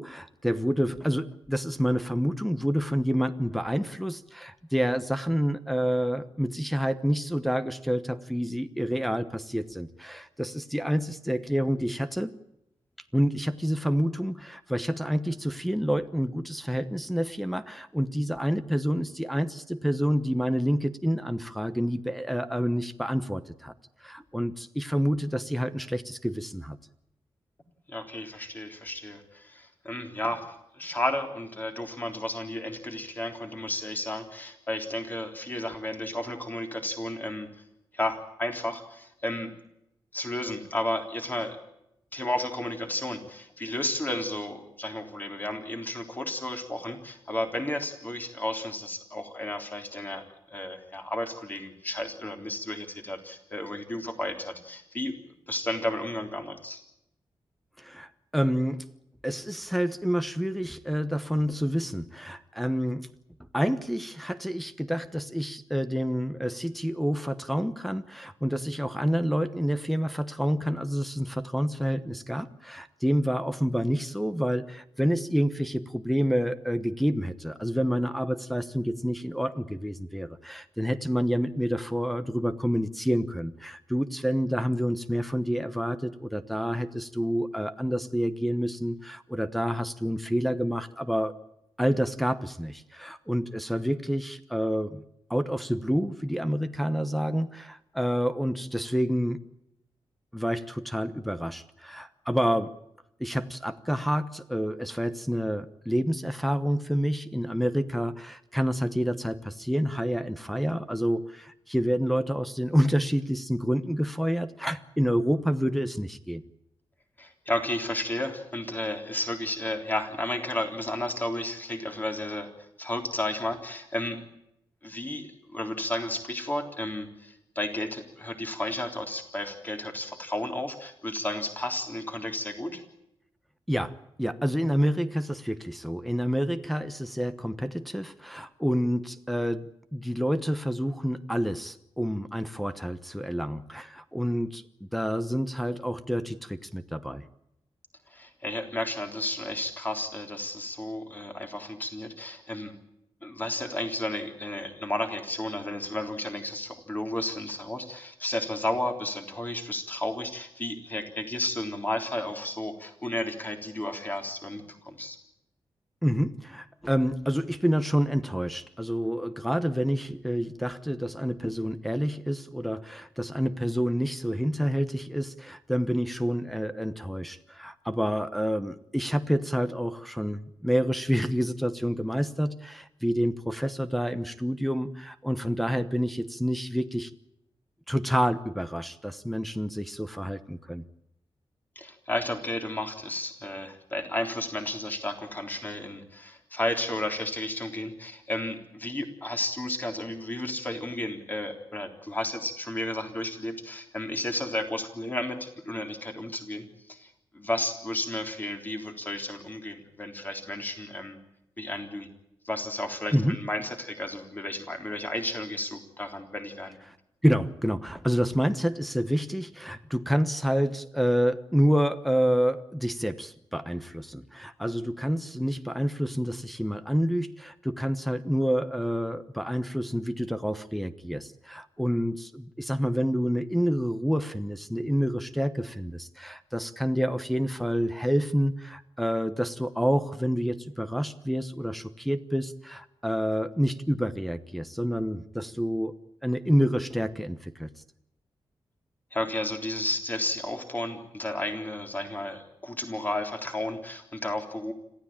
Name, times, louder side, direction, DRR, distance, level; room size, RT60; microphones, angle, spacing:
voice 1, 0.0-12.3 13.1-23.7 24.0-26.8 57.8-58.8 59.2-63.1 63.5-91.3 91.8-95.0 95.3-99.4 100.3-102.7 103.2-116.4 133.7-144.6 144.9-147.3 166.0-187.1 187.9-190.9 213.1-213.4 217.2-246.0 246.2-247.7, equal, ahead, 8 dB, 1.1 m, -28 dB
voice 2, 27.9-37.5 37.9-39.5 40.1-41.6 42.1-55.2 55.5-56.8 117.2-124.2 124.8-132.8 148.1-152.8 153.2-165.2 191.8-211.2 211.6-212.1 212.4-216.8 249.1-254.7, left 1 dB, 20° left, 4 dB, 3.7 m, -33 dB
26.5 x 15.5 x 8.8 m, 0.82 s
wide cardioid pair, 140°, 10 cm